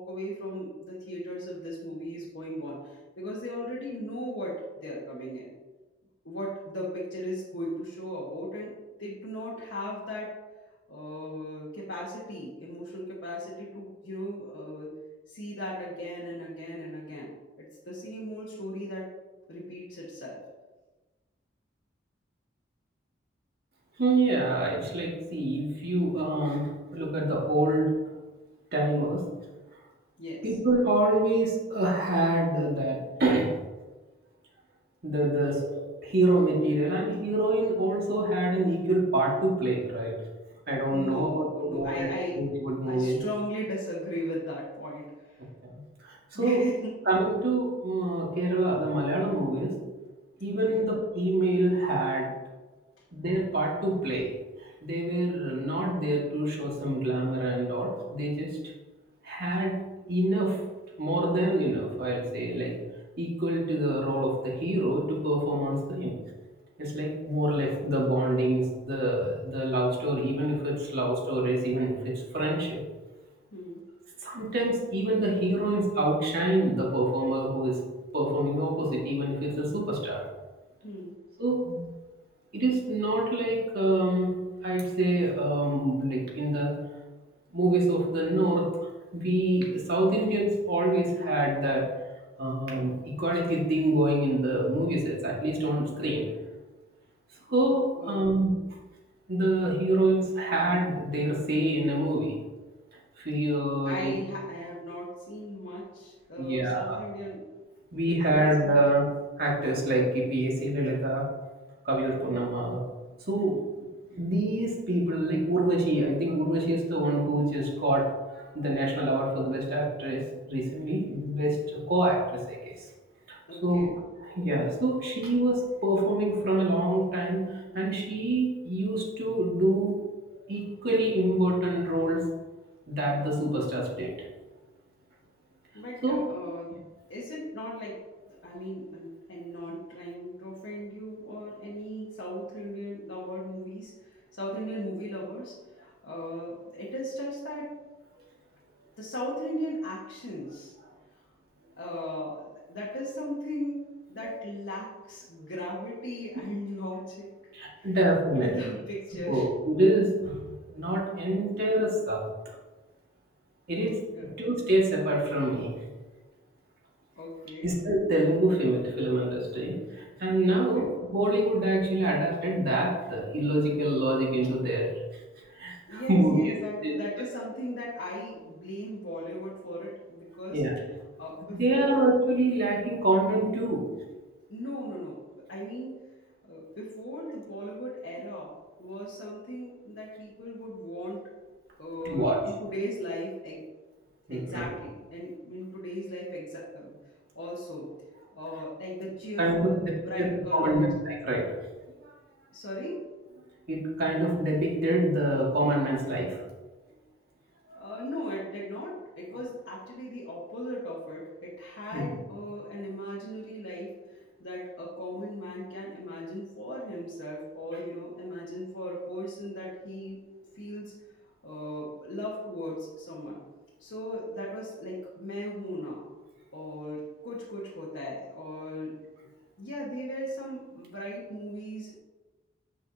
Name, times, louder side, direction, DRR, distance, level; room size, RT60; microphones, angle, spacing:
voice 1, 0.0-5.5 6.2-8.7 9.0-10.3 10.9-14.9 15.3-17.3 17.6-19.1 19.5-20.4 30.2-30.4 40.9-42.4 42.9-45.5 46.3-46.9 50.7-50.9 73.5-73.8 80.8-81.2 97.9-98.3 103.8-107.5 108.1-108.8 123.5-123.9 135.7-136.8 137.1-138.0 138.4-145.5 145.8-147.7 149.0-150.7 151.8-153.8 154.1-157.3 157.8-157.9 158.3-159.5 164.1-164.5 167.2-167.7 170.7-170.9 175.9-180.6 181.2-182.0 184.5-185.9 186.4-191.2 191.8-193.6 194.3-197.0 197.3-197.9 198.3-200.9 202.5-203.0 207.7-220.2 220.5-220.9 221.4-223.4 223.8-226.1 226.5-229.0 229.6-232.0, equal, 85° left, -6 dB, 1.4 m, -37 dB
voice 2, 24.0-28.0 28.7-29.2 30.4-33.5 35.0-40.1 40.7-42.1 42.4-43.2 45.6-46.6 47.1-49.7 50.4-52.3 53.1-54.3 54.8-58.5 59.2-59.8 60.1-60.6 61.0-62.7 63.2-66.1 66.8-72.8 74.2-77.8 78.1-80.2 81.4-81.8 82.5-86.8 87.5-88.7 89.1-91.9 92.4-96.3 97.5-98.5 99.3-102.4 103.2-104.2 106.4-107.0 107.9-109.1 109.4-111.3 111.8-112.8 113.3-113.6 114.1-122.7 123.3-123.9 124.2-129.9 130.5-132.2 132.9-134.1 136.0-136.2 157.5-158.5 159.3-162.3 163.7-164.0 164.4-165.7 167.6-174.9 175.5-176.5 176.8-176.9 180.5-180.7 181.6-183.9 192.0-192.4 194.3-194.6 199.4-201.4 202.0-202.1 203.7-206.4 207.7-207.8 211.9-212.0, right 1 dB, 55° right, -3 dB, 1.9 m, -26 dB
9.3 x 5.6 x 2.8 m, 1.2 s
head